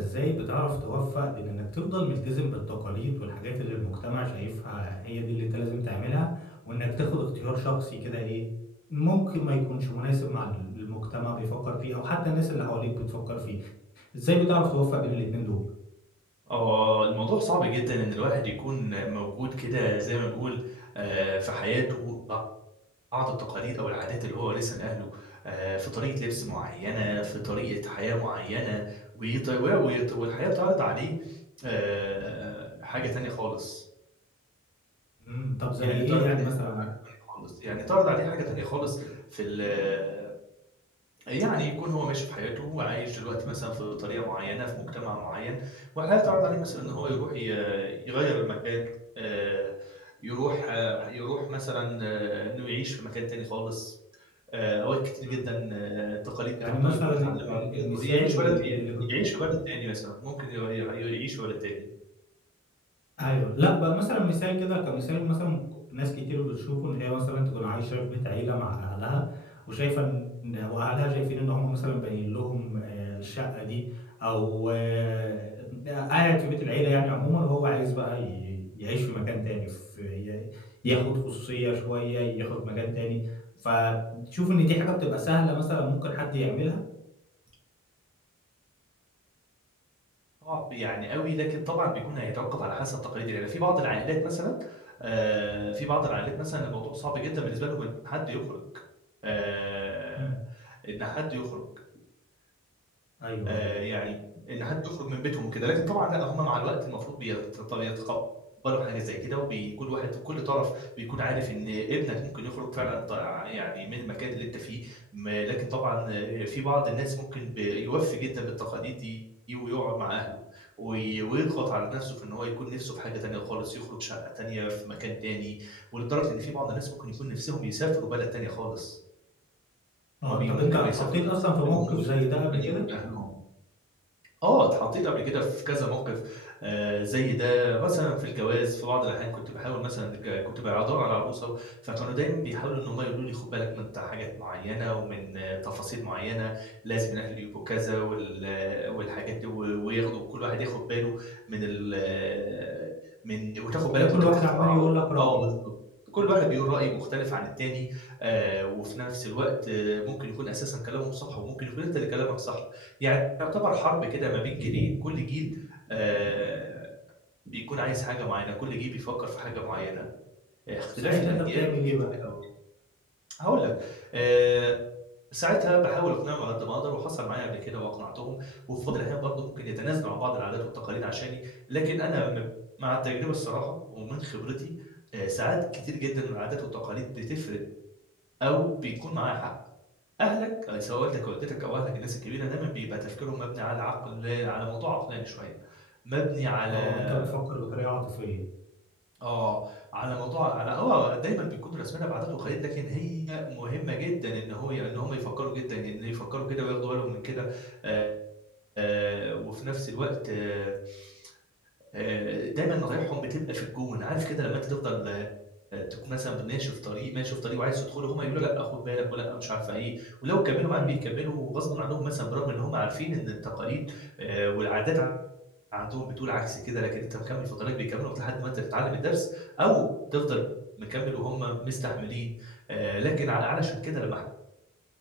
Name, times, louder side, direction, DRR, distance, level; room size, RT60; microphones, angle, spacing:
voice 1, 0.0-8.4 8.9-13.7 14.0-15.6 35.3-36.9 55.2-55.4 56.6-58.9 63.2-65.6 65.9-83.2 83.6-86.8 100.2-100.3 103.2-103.7 130.2-132.8 153.9-155.3 170.9-172.1 196.7-197.2 197.5-198.4 220.8-220.9, left 1 dB, 40° left, -1 dB, 0.8 m, -28 dB
voice 2, 16.5-22.4 23.1-33.8 35.8-40.3 41.3-48.9 49.2-53.9 54.5-61.9 90.4-98.6 99.2-101.6 103.4-104.2 104.5-108.1 108.6-129.0 130.2-131.2 131.7-132.0 132.3-133.3 134.4-152.9 153.2-154.1 154.5-154.8 155.2-155.5 156.1-166.9 167.5-170.1 170.7-171.7 172.1-172.4 173.4-174.8 175.3-182.4 182.8-184.7 185.1-187.6 188.4-189.5 190.2-197.3 199.2-208.2 208.8-211.3 211.9-215.3 215.7-225.2 225.7-229.8 230.1-230.4 230.8-234.2, right 1 dB, 25° right, -3 dB, 0.6 m, -30 dB
3.0 x 2.5 x 2.4 m, 0.82 s
head